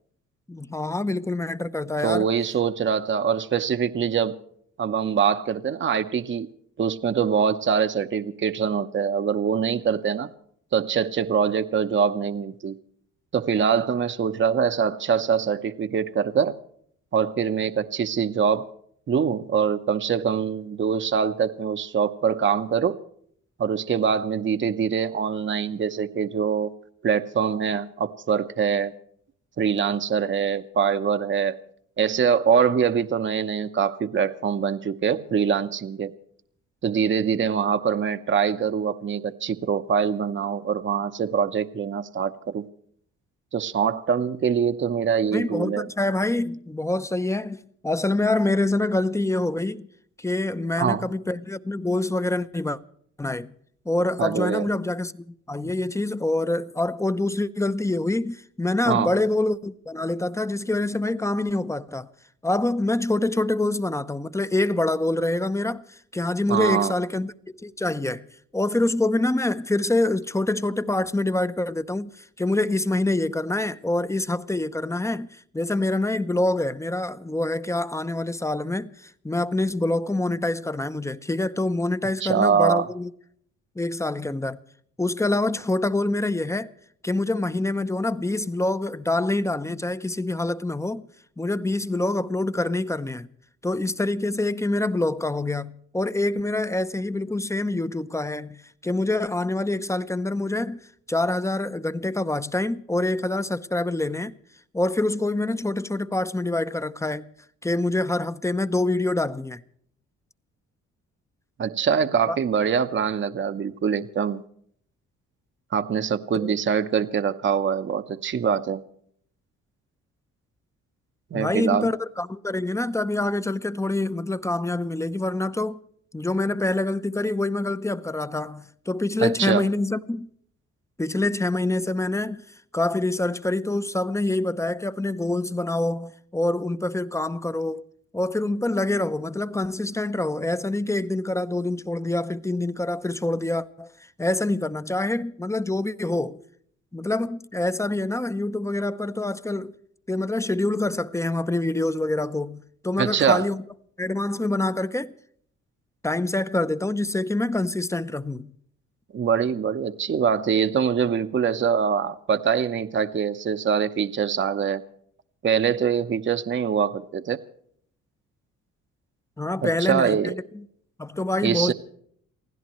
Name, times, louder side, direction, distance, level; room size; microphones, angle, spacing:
voice 1, 0.5-2.3 45.3-49.9 50.2-52.8 53.2-53.6 53.9-62.1 62.4-68.3 68.5-83.1 83.8-84.6 85.0-86.7 87.0-91.0 91.4-93.3 93.6-100.8 101.1-104.4 104.7-107.3 107.6-109.6 112.3-112.4 116.4-116.5 121.3-125.8 126.1-130.3 131.0-132.4 132.7-137.9 138.1-143.9 144.2-146.4 146.9-149.8 150.1-153.6 154.0-155.1 156.0-158.5 169.4-170.4 171.0-171.7, left 2 dB, 10° left, 0.8 m, -26 dB
voice 2, 2.0-4.4 4.8-6.5 6.8-10.3 10.7-12.7 13.3-16.6 17.1-18.7 19.1-22.9 23.6-26.7 27.0-28.9 29.6-31.6 32.0-36.1 36.8-42.7 43.5-45.9 50.8-51.1 54.2-54.7 58.8-59.1 66.5-66.9 82.2-82.9 111.6-114.4 115.7-118.8 121.3-121.9 129.2-129.7 153.0-153.5 159.1-164.8 165.4-167.4 169.6-170.3 171.4-171.7, right 7 dB, 40° right, 0.9 m, -23 dB
28.5 x 16.0 x 3.1 m
cardioid pair, 90°, 30 cm